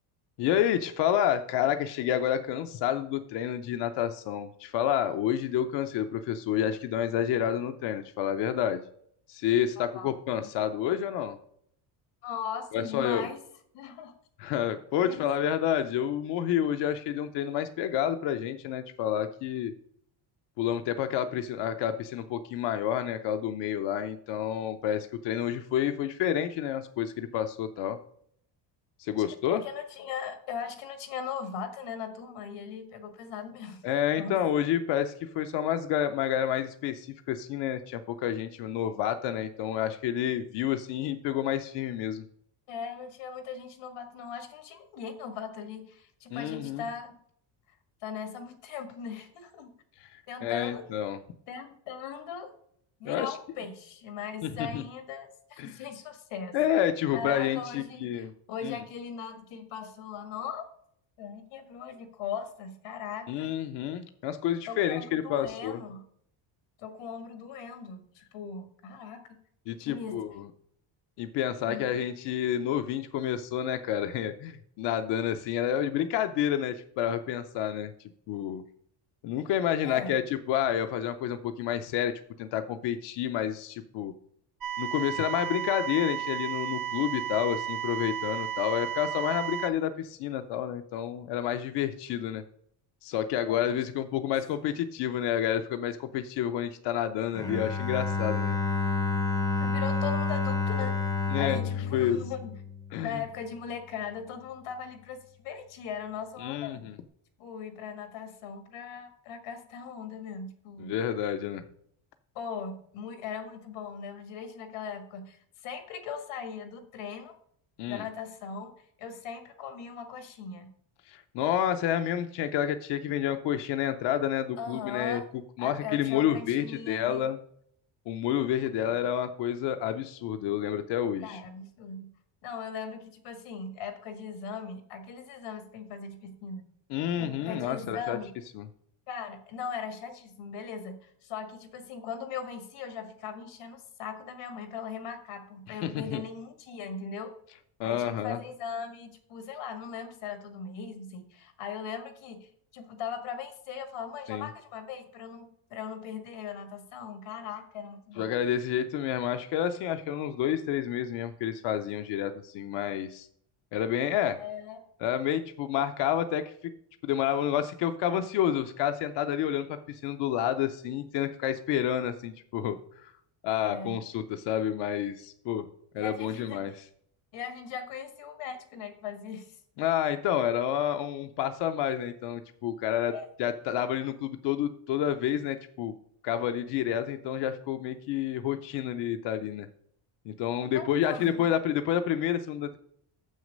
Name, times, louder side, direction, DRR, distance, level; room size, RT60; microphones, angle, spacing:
voice 1, 0.4-8.8 9.3-11.4 12.7-13.3 14.4-19.7 20.6-28.0 29.0-29.6 33.8-42.2 46.3-46.8 50.0-51.2 53.0-53.4 54.4-54.8 55.6-55.8 56.5-58.3 58.6-58.8 63.3-65.8 69.7-70.5 71.2-78.6 79.2-80.2 80.5-82.1 82.4-84.1 84.8-92.4 93.0-98.6 101.3-101.6 101.9-102.2 102.9-103.2 106.4-106.9 110.8-111.6 117.8-118.1 121.1-125.2 125.6-127.4 128.1-131.4 136.9-138.2 138.6-138.7 145.7-146.2 147.8-148.4 154.3-154.5 158.2-163.3 163.7-164.4 165.0-166.5 167.0-173.1 173.4-175.7 175.9-176.8 179.8-183.1 183.4-185.9 186.2-189.7 190.3-192.8, left 10 dB, 55° left, 8 dB, 0.6 m, -29 dB
voice 2, 12.2-13.4 13.7-14.1 15.0-15.3 29.5-33.8 34.2-34.4 42.7-47.2 48.0-49.7 50.3-50.8 51.5-52.5 53.0-56.6 57.1-60.6 61.2-63.5 64.7-66.0 66.8-69.4 69.9-70.2 71.7-71.9 79.8-80.2 93.5-93.6 99.6-101.0 101.4-102.5 103.0-106.8 107.4-110.9 112.4-117.4 117.9-118.7 119.0-120.7 124.6-125.3 125.6-127.2 131.2-132.1 132.4-136.7 137.2-138.3 139.1-147.3 147.8-158.3 164.4-164.8 173.6-174.0 176.0-176.8 177.3-179.6 183.1-183.3 190.7-191.5, left 6 dB, 85° left, 7 dB, 1.8 m, -39 dB
sound 1, 84.6-89.7, right 10 dB, 45° right, 0.6 m, -33 dB
Bowed string instrument, 97.3-103.3, left 4 dB, 10° left, 0.6 m, -29 dB
7.2 x 6.4 x 5.2 m, 0.66 s
cardioid pair, 175°, 49 cm